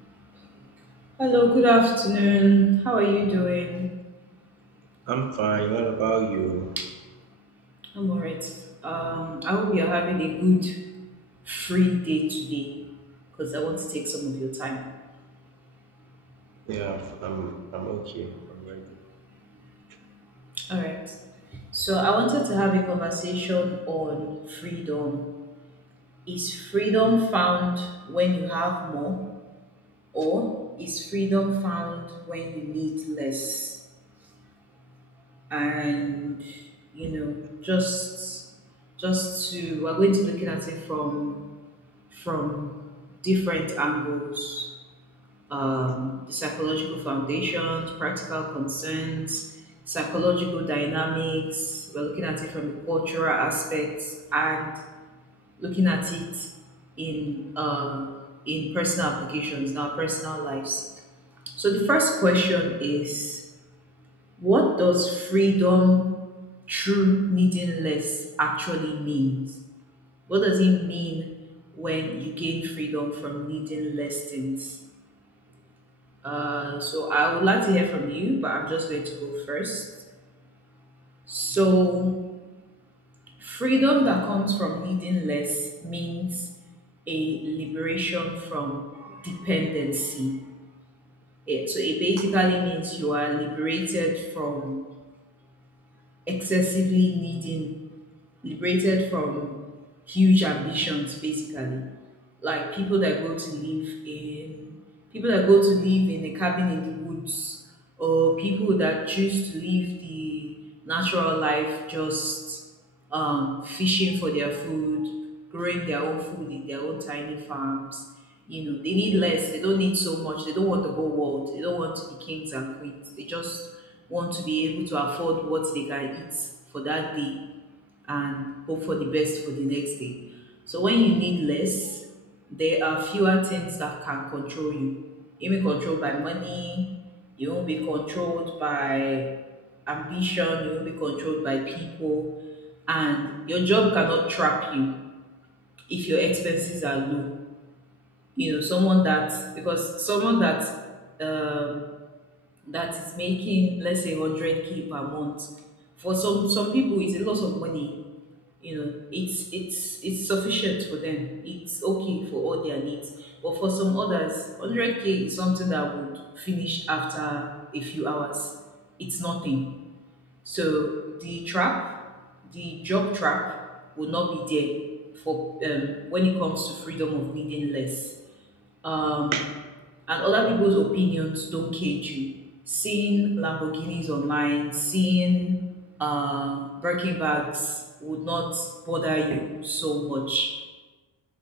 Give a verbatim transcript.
Hello, good afternoon. How are you doing? I'm fine. What about you? I'm alright. Um, I hope you're having a good free day today because I want to take some of your time. Yeah, I'm I'm okay. I'm ready. Alright. So I wanted to have a conversation on freedom. Is freedom found when you have more, or is freedom found when you need less? And you know, just just to we're going to look at it from from different angles, um, the psychological foundations, practical concerns, psychological dynamics. We're looking at it from the cultural aspects and looking at it in um, in personal applications in our personal lives. So the first question is, what does freedom through needing less actually means? What does it mean when you gain freedom from needing less things? Uh, so I would like to hear from you, but I'm just going to go first. So freedom that comes from needing less means a liberation from dependency. Yeah, so it basically means you are liberated from excessively needing, liberated from huge ambitions, basically. Like people that go to live in, people that go to live in a cabin in the woods, or people that choose to live the natural life, just um, fishing for their food, growing their own food in their own tiny farms. You know, they need less. They don't need so much. They don't want the whole world. They don't want to be kings and queens. They just want to be able to afford what they can eat for that day and hope for the best for the next day. So when you need less, there are fewer things that can control you. You may be controlled by money, you won't be controlled by ambition, you won't be controlled by people, and your job cannot trap you if your expenses are low. You know, someone that because someone that um that is making, let's say, one hundred k per month, for some some people it's a lot of money. You know, it's it's it's sufficient for them, it's okay for all their needs, but for some others one hundred k is something that would finish after a few hours. It's nothing. So the trap, the job trap, will not be there for um, when it comes to freedom of needing less. Um, and other people's opinions don't cage you. Seeing Lamborghinis online, seeing uh, Birkin bags would not bother you so much.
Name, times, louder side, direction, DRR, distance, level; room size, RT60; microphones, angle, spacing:
voice 1, 1.2-3.9 6.8-6.9 7.9-10.8 11.5-12.7 13.4-14.8 20.7-21.0 21.7-25.2 26.3-29.2 30.1-30.5 30.8-33.8 35.5-36.6 36.9-38.4 39.0-41.4 42.1-42.7 43.2-44.7 45.5-49.4 49.9-54.7 55.6-56.5 57.0-58.1 58.5-60.8 61.6-63.4 64.4-66.0 66.7-69.4 70.3-71.3 71.8-74.8 76.2-79.8 81.3-82.1 83.4-86.4 87.1-90.4 91.5-94.8 96.3-97.7 98.4-99.5 100.1-101.8 102.4-104.7 105.1-107.6 108.0-110.5 110.9-112.6 113.1-115.1 115.5-118.0 118.5-121.9 122.2-123.0 123.3-123.6 124.1-126.5 126.7-127.3 128.1-130.1 130.7-132.0 132.5-134.9 135.4-136.9 137.4-139.3 139.9-142.3 142.9-144.9 145.9-147.3 148.4-150.7 151.2-151.8 152.7-155.3 156.0-157.9 158.6-166.1 166.4-168.5 169.0-169.6 170.5-170.9 171.2-171.7 172.5-173.4 174.0-174.7 175.3-178.1 178.8-179.4 180.1-182.3 182.7-185.6 186.0-190.5, equal, 5° right, 0 dB, 0.5 m, -26 dB
voice 2, 5.1-6.8 16.7-18.8 179.3-179.4 189.3-189.4, right 6 dB, 75° right, 7 dB, 0.5 m, -28 dB
3.5 x 2.7 x 3.9 m, 1.3 s
cardioid pair, 75°, 50 cm